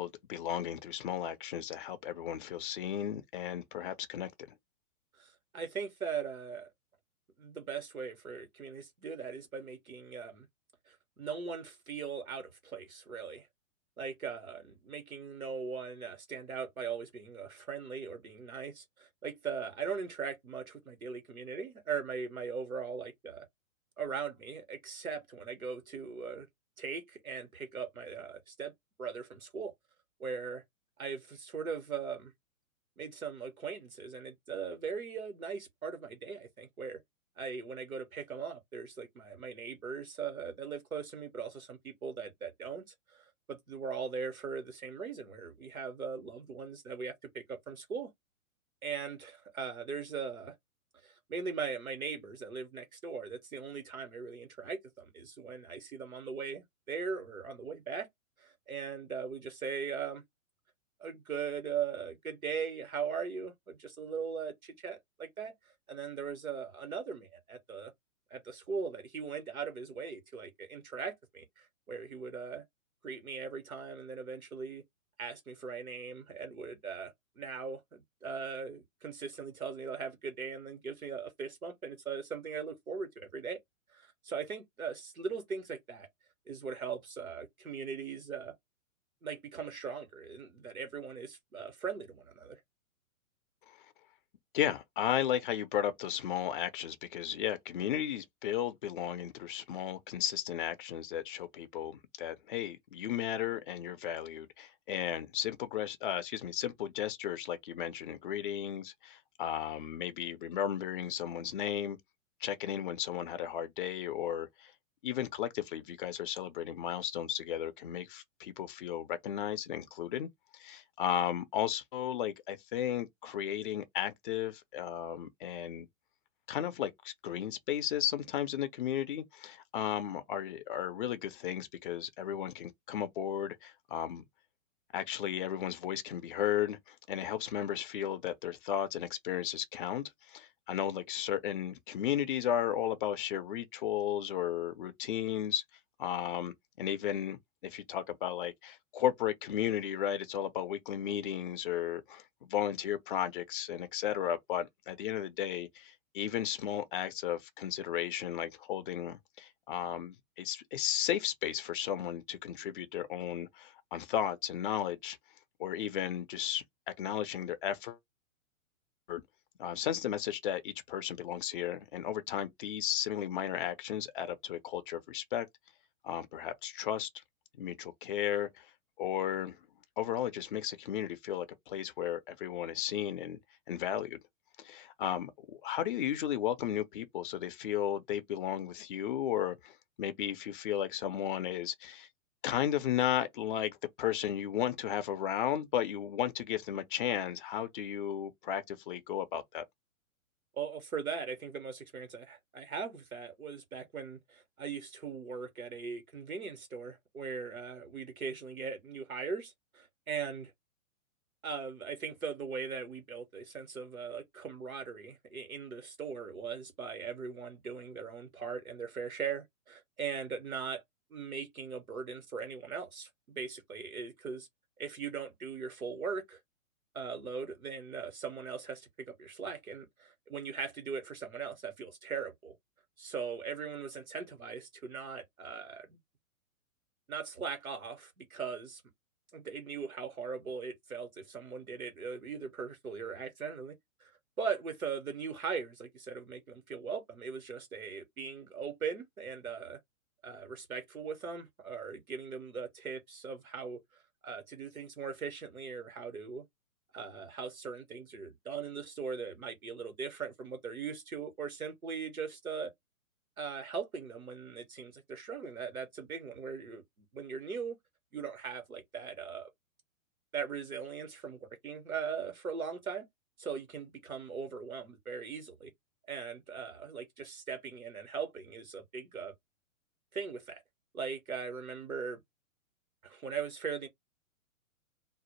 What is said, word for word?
build belonging through small actions that help everyone feel seen and perhaps connected? I think that uh, the best way for communities to do that is by making um, no one feel out of place, really. Like uh, making no one uh, stand out by always being uh, friendly or being nice. Like the I don't interact much with my daily community or my my overall like uh, around me, except when I go to uh, take and pick up my uh, step brother from school, where I've sort of um, made some acquaintances, and it's a very uh, nice part of my day. I think where I when I go to pick them up, there's like my my neighbors uh, that live close to me, but also some people that that don't. But we're all there for the same reason, where we have uh, loved ones that we have to pick up from school, and uh, there's uh, mainly my my neighbors that live next door. That's the only time I really interact with them is when I see them on the way there or on the way back, and uh, we just say um, a good uh, good day, how are you? Or just a little uh, chit chat like that. And then there was uh, another man at the at the school that he went out of his way to like interact with me, where he would uh, greet me every time, and then eventually asked me for my name and would uh, now uh, consistently tells me that I have a good day and then gives me a, a fist bump, and it's uh, something I look forward to every day. So I think uh, s- little things like that is what helps uh, communities uh, like become stronger, and that everyone is uh, friendly to one another. Yeah, I like how you brought up those small actions because, yeah, communities build belonging through small, consistent actions that show people that, hey, you matter and you're valued. And simple, gres- uh, excuse me, simple gestures like you mentioned, greetings, um, maybe remembering someone's name, checking in when someone had a hard day, or even collectively, if you guys are celebrating milestones together, can make f- people feel recognized and included. Um, also, like I think creating active um, and kind of like s- green spaces sometimes in the community um, are are really good things because everyone can come aboard. Um, actually, everyone's voice can be heard, and it helps members feel that their thoughts and experiences count. I know like certain communities are all about shared rituals or routines. Um, and even if you talk about like corporate community, right, it's all about weekly meetings or volunteer projects and et cetera. But at the end of the day, even small acts of consideration, like holding um, a, s- a safe space for someone to contribute their own um, thoughts and knowledge, or even just acknowledging their effort uh, sends the message that each person belongs here. And over time, these seemingly minor actions add up to a culture of respect, um, perhaps trust, mutual care, or overall, it just makes the community feel like a place where everyone is seen and, and valued. Um, w- how do you usually welcome new people so they feel they belong with you? Or maybe if you feel like someone is kind of not like the person you want to have around, but you want to give them a chance, how do you practically go about that? Well, for that, I think the most experience I I have with that was back when I used to work at a convenience store where uh, we'd occasionally get new hires, and Uh, I think the the way that we built a sense of, uh, like, camaraderie I in the store was by everyone doing their own part and their fair share, and not making a burden for anyone else, basically, because if you don't do your full work, uh, load, then, uh, someone else has to pick up your slack, and when you have to do it for someone else, that feels terrible. So everyone was incentivized to not, uh not slack off because they knew how horrible it felt if someone did it, uh, either purposefully or accidentally. But with uh, the new hires, like you said, of making them feel welcome, it was just a being open and uh, uh, respectful with them, or giving them the tips of how uh, to do things more efficiently, or how to uh, how certain things are done in the store that might be a little different from what they're used to, or simply just uh, uh, helping them when it seems like they're struggling. That that's a big one where you when you're new, you don't have like that uh that resilience from working uh for a long time. So you can become overwhelmed very easily. And uh like just stepping in and helping is a big uh thing with that. Like I remember when I was fairly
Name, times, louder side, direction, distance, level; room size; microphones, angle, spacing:
voice 1, 0.0-4.5 93.7-93.8 94.5-112.0 112.4-114.7 115.0-125.9 126.5-134.2 134.9-145.6 146.0-165.2 165.6-166.6 167.0-168.0 169.1-169.2 169.6-175.5 176.0-177.1 177.6-178.7 179.0-179.6 180.0-183.4 183.7-184.2 184.6-192.1 192.4-199.6, left 10 dB, 40° left, 0.4 m, -34 dB
voice 2, 5.2-6.7 7.4-10.5 10.9-13.5 14.0-23.5 24.0-26.5 26.8-28.7 29.0-29.7 30.2-30.6 31.0-32.3 33.0-37.0 37.4-42.8 43.1-48.1 48.8-50.5 51.0-58.1 58.4-60.2 61.0-65.5 65.9-67.9 68.3-72.6 73.0-74.8 75.2-83.6 83.9-86.1 86.5-88.5 89.2-92.6 200.6-210.5 211.4-220.8 221.1-224.5 224.8-226.4 226.9-232.5 233.0-236.0 237.1-238.8 239.3-243.7 244.0-244.1 244.4-249.8 250.2-253.8 254.2-256.4 256.9-262.7 263.4-266.8 267.1-267.8 268.1-269.5 270.3-273.1 273.4-275.7 276.1-279.3 280.1-280.6 280.9-282.2 283.0-283.9, right 6 dB, 90° right, 0.9 m, -40 dB
2.0 x 2.0 x 2.9 m
figure-of-eight pair, 120°, 41 cm